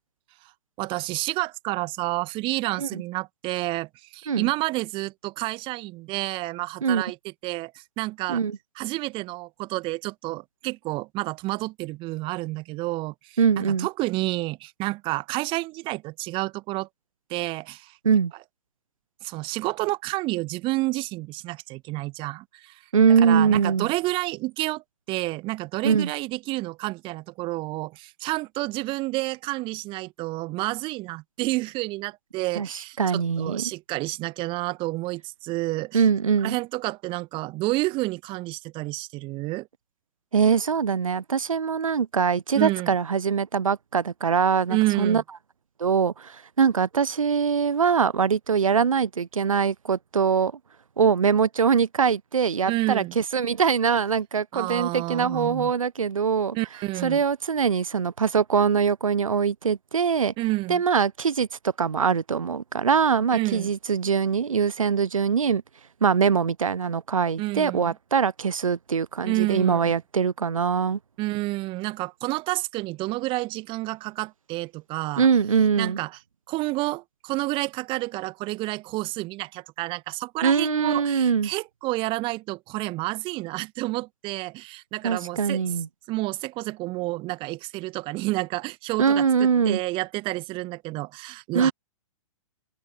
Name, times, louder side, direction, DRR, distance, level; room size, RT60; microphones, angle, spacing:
voice 1, 0.8-8.4 8.8-16.9 17.3-18.0 19.2-22.8 23.1-36.1 36.4-39.7 42.5-42.9 44.7-45.2 52.7-53.2 54.5-55.7 56.5-57.2 60.4-60.8 63.3-63.7 67.4-68.0 69.2-70.0 71.2-75.3 75.8-76.1 76.5-85.6 86.1-91.7, right 21 dB, 30° right, 1.8 m, -30 dB
voice 2, 13.4-13.9 18.0-18.3 22.9-23.9 25.8-26.1 32.5-33.7 35.9-36.6 40.3-45.2 45.8-50.5 51.0-56.6 57.0-60.3 60.7-65.6 66.0-71.0 75.2-76.0 80.4-81.5 85.0-85.9 89.0-89.8 91.5-91.7, right 6 dB, 75° right, 0.8 m, -23 dB
open air
figure-of-eight pair, 110°, 18 cm